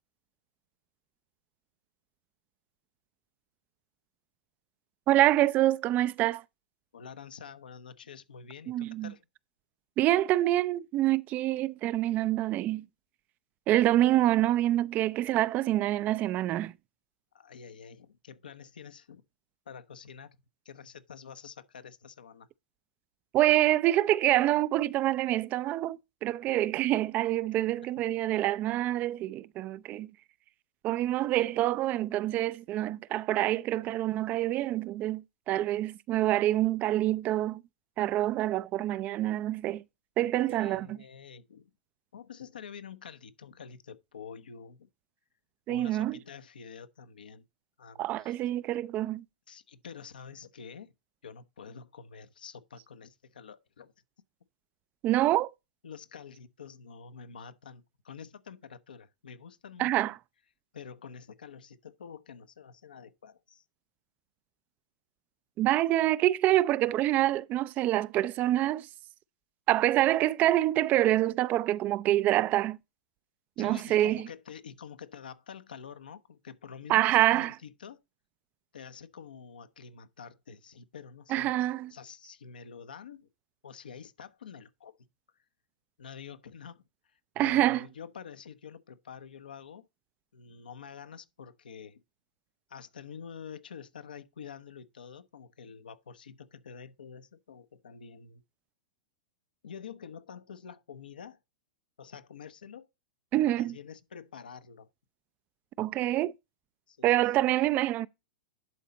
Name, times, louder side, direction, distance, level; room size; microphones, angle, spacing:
voice 1, 5.1-6.4 8.7-9.1 10.0-12.8 13.7-16.7 23.3-30.1 30.8-37.6 38.0-39.8 40.2-41.0 45.7-46.2 48.0-49.2 55.0-55.5 59.8-60.1 65.6-68.9 69.7-72.8 73.6-74.2 76.9-77.5 81.3-81.9 87.4-87.8 103.3-103.8 105.8-106.3 107.0-108.1, right 14 dB, 35° right, 0.4 m, -26 dB
voice 2, 6.9-9.2 17.3-19.2 19.7-20.4 20.6-22.5 40.2-41.7 42.1-44.9 45.7-47.5 47.8-48.4 49.5-50.9 51.2-53.9 55.8-59.9 60.7-63.6 73.6-78.0 78.7-81.6 81.9-83.3 83.6-84.9 86.0-89.9 90.3-92.0 92.7-98.4 99.6-101.4 102.0-102.9 103.6-104.9 106.9-107.1, left 7 dB, 80° left, 0.9 m, -47 dB
11.0 x 4.2 x 4.0 m
hypercardioid pair, 110°, 5 cm